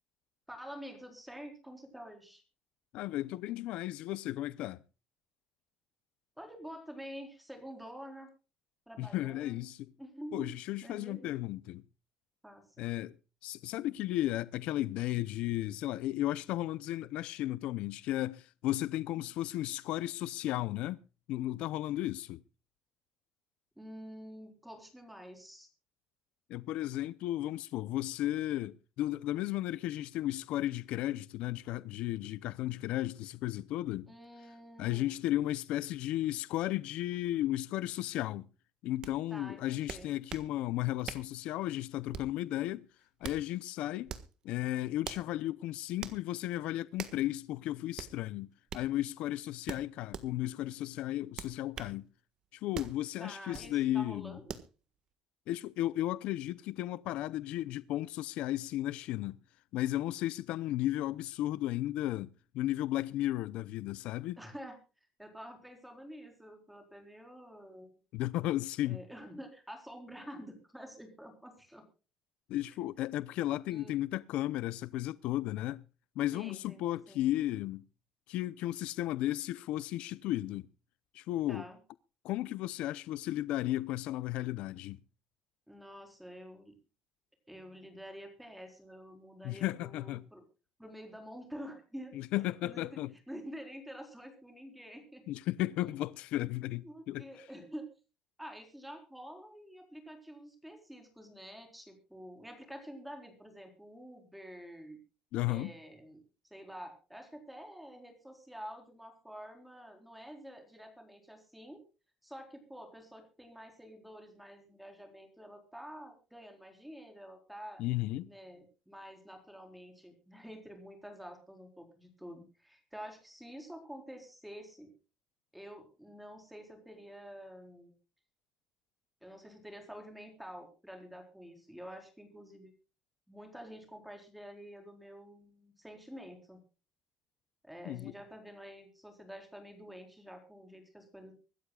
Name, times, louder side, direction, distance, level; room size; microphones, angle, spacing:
voice 1, 0.5-2.4 6.4-8.3 8.9-9.7 10.0-10.5 10.8-11.3 12.4-12.8 19.1-19.3 23.8-25.7 34.1-35.2 39.3-40.1 53.2-54.6 64.4-64.8 65.2-68.0 68.8-71.8 73.7-74.0 76.3-77.3 81.5-81.8 85.7-86.8 87.5-90.4 90.8-92.1 92.6-93.0 93.3-95.2 96.8-97.9 98.4-105.0 105.5-106.2 106.5-111.8 112.2-117.8 118.3-124.9 125.5-127.9 129.2-132.7 133.3-136.6 137.6-141.3, equal, ahead, 4.1 m, -48 dB
voice 2, 2.9-4.8 9.0-9.9 10.3-11.8 12.8-13.2 13.4-21.0 21.3-22.4 26.5-34.1 34.8-38.5 38.8-42.9 43.2-44.1 44.4-48.5 48.7-52.1 52.5-54.4 55.5-59.4 59.7-64.4 68.1-69.0 72.5-75.8 76.2-77.8 78.3-80.7 81.1-81.6 82.2-85.0 89.4-90.2 92.1-93.1 95.3-97.4 105.3-105.7 117.8-118.3 137.9-138.1, left 14 dB, 70° left, 0.6 m, -34 dB
sound 1, 39.0-39.1 39.9-40.5 41.1-41.3 42.1-42.4 43.0-43.4 44.1-44.3 45.0-45.3 46.0-46.2 47.0-47.2 48.0-48.1 48.7-48.9 49.7-50.3 51.4-52.0 52.7-53.0 53.5-53.7 54.5-54.7, right 7 dB, 35° right, 1.5 m, -42 dB
24.5 x 13.0 x 2.3 m
cardioid pair, 170°, 2 cm